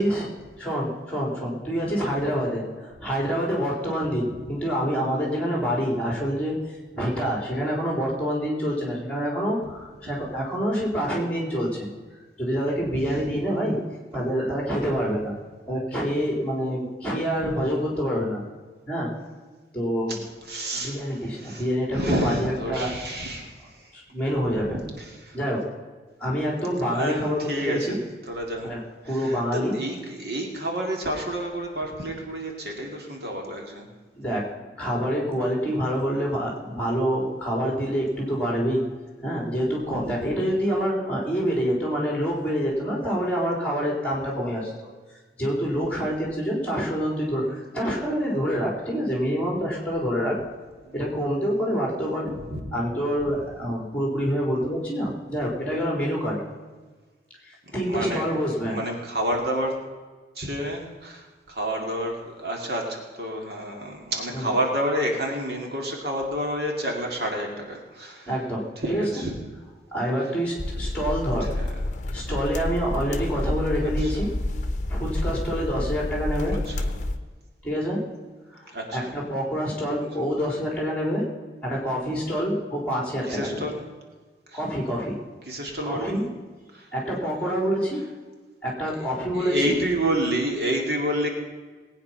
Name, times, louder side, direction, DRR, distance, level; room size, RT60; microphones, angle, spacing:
voice 1, 0.0-11.9 12.4-13.8 14.1-15.4 15.7-18.4 18.9-19.2 19.7-20.2 20.7-22.9 23.9-24.8 25.3-25.8 26.2-28.0 28.6-28.8 29.1-29.7 34.1-34.5 34.8-38.9 39.2-44.7 45.4-50.4 50.9-52.3 52.7-56.4 57.5-58.8 64.3-64.5 68.3-69.2 69.9-71.5 72.1-74.3 74.9-76.6 77.6-78.0 78.5-81.3 81.6-83.7 84.5-85.2 85.8-86.2 86.9-88.0 88.6-89.8, equal, 5° left, -3 dB, 3.7 m, -27 dB
voice 2, 20.4-21.7 21.9-23.9 24.6-25.4 26.9-28.0 28.2-28.8 29.0-33.9 39.9-40.1 50.8-50.9 52.5-52.6 53.2-53.3 57.7-58.2 58.6-59.8 60.3-68.3 68.8-69.3 71.4-71.7 73.8-74.3 76.5-76.9 78.7-79.1 83.2-83.8 84.5-84.6 85.5-86.2 86.7-86.9 87.4-87.6 88.9-91.3, right 1 dB, 60° right, 1 dB, 2.4 m, -29 dB
sound 1, 70.6-77.2, left 1 dB, 40° left, 1.0 m, -29 dB
19.0 x 9.1 x 5.8 m, 1.4 s
head